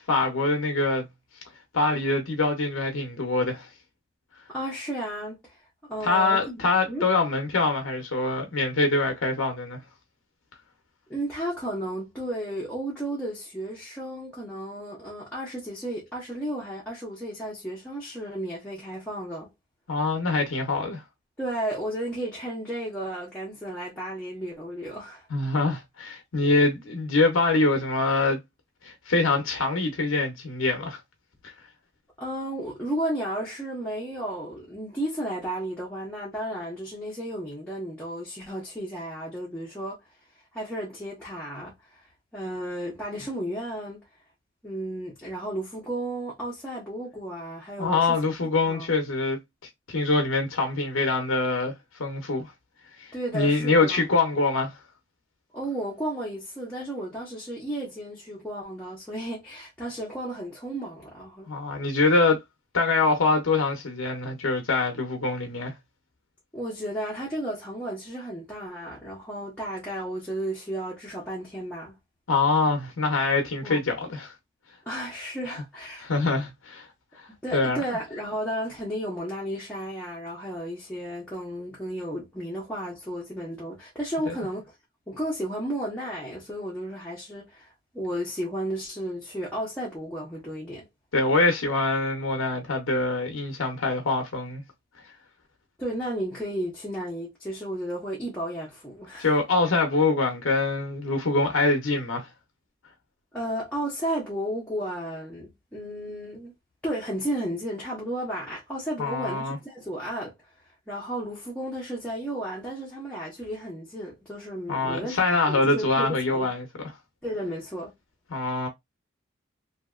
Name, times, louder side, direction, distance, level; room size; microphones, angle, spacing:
voice 1, 0.1-1.1 1.7-3.7 6.0-9.8 19.9-21.0 25.3-28.4 28.8-31.0 47.8-49.4 49.9-51.7 52.0-52.5 53.0-53.1 53.3-54.7 61.5-62.4 62.7-65.7 72.3-74.3 76.0-76.9 77.5-77.8 84.3-84.4 91.1-94.6 99.2-102.3 109.0-109.6 114.7-116.7 118.3-118.7, left 3 dB, 85° left, 0.7 m, -24 dB
voice 2, 4.5-5.6 5.9-7.0 11.1-19.5 21.4-25.3 32.2-40.0 40.5-42.1 42.3-44.0 44.6-48.2 48.6-48.9 53.1-54.1 55.5-61.5 66.5-71.9 73.6-73.8 74.8-76.1 77.4-84.7 85.1-90.8 95.8-99.3 103.3-106.5 106.8-110.3 110.9-115.2 115.5-116.5 117.2-117.9, right 1 dB, 5° left, 0.9 m, -33 dB
2.8 x 2.8 x 2.3 m
head